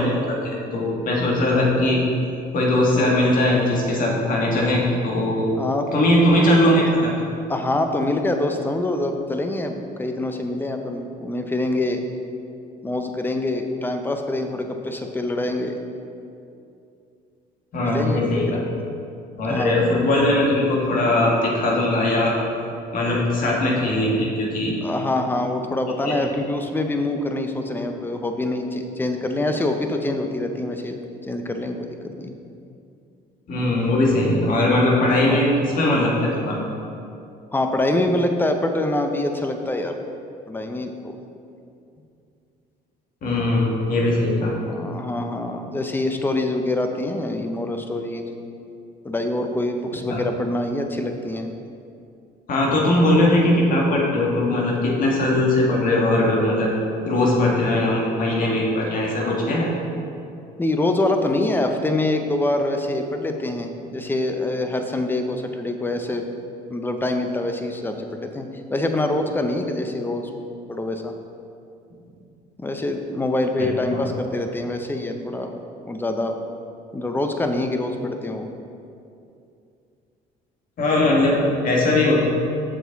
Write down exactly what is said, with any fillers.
होता है। तो मैं सोच रहा था कि कोई दोस्त यार मिल जाए जिसके साथ खाने चले, तो हाँ तुम ही तुम ही चल लो मेरे साथ। हाँ तो मिल गए दोस्त हम लोग, अब चलेंगे। अब कई दिनों से मिले हैं तो घूमें फिरेंगे, मौज करेंगे, टाइम पास करेंगे, थोड़े गप्पे शप्पे लड़ाएंगे। हाँ मिलेंगे। ये सही कहा। और हाँ फुटबॉल में मैं तुमको थोड़ा दिखा दूंगा, या मतलब साथ में खेल लेंगे, क्योंकि हाँ हाँ वो थोड़ा बताना यार, क्योंकि उसमें भी मूव करने की सोच रहे हैं। अब हॉबी नहीं चे, चेंज कर लें, ऐसे हॉबी तो चेंज होती रहती है, वैसे चेंज कर लेंगे, कोई दिक्कत नहीं है। हम्म वो भी सही है। और मतलब पढ़ाई हाँ में किसमें मन लगता है तुम्हारा? हाँ पढ़ाई में भी लगता है, पढ़ना भी अच्छा लगता है यार, पढ़ाई में तो। हम्म ये भी सही कहा। हाँ हाँ हाँ, जैसे ये स्टोरीज वगैरह आती हैं, ये मॉरल स्टोरीज, पढ़ाई और कोई बुक्स वगैरह पढ़ना ये अच्छी लगती हैं। हाँ तो तुम बोल रहे थे कि किताब पढ़ते हो, तो मतलब कितने साल से पढ़ रहे हो, और मतलब रोज पढ़ते हो या महीने में एक बार, या ऐसा कुछ है? नहीं रोज वाला तो नहीं है, हफ्ते में एक दो बार ऐसे पढ़ लेते हैं। जैसे अ, हर संडे को सैटरडे को ऐसे मतलब टाइम मिलता है वैसे, इस हिसाब से पढ़ लेते हैं। वैसे अपना रोज का नहीं है कि जैसे रोज पढ़ो वैसा, वैसे मोबाइल पे टाइम पास करते रहते हैं, वैसे ही है थोड़ा। और ज़्यादा मतलब रोज का नहीं है कि रोज पढ़ते हो। हाँ मतलब ऐसा भी हो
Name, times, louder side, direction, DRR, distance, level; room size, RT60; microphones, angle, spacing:
voice 1, 0.0-2.0 2.5-5.5 5.9-7.1 17.7-18.6 19.4-22.3 22.9-24.8 26.0-26.2 33.5-36.6 43.2-44.5 50.1-50.2 52.5-56.7 57.0-59.7 73.6-74.0 80.8-81.4 81.6-82.2, left 1 dB, 55° left, -3 dB, 1.7 m, -20 dB
voice 2, 5.6-5.9 7.5-12.0 12.8-15.8 17.8-18.6 19.5-19.9 24.8-31.0 31.3-32.4 35.1-35.4 37.5-40.0 40.5-41.2 44.7-48.4 49.0-51.5 60.6-66.3 66.7-70.3 70.7-71.1 72.6-76.4 76.9-78.5, left 2 dB, 10° left, 5 dB, 0.6 m, -25 dB
7.0 x 6.3 x 4.0 m, 2.6 s
cardioid pair, 110°, 17 cm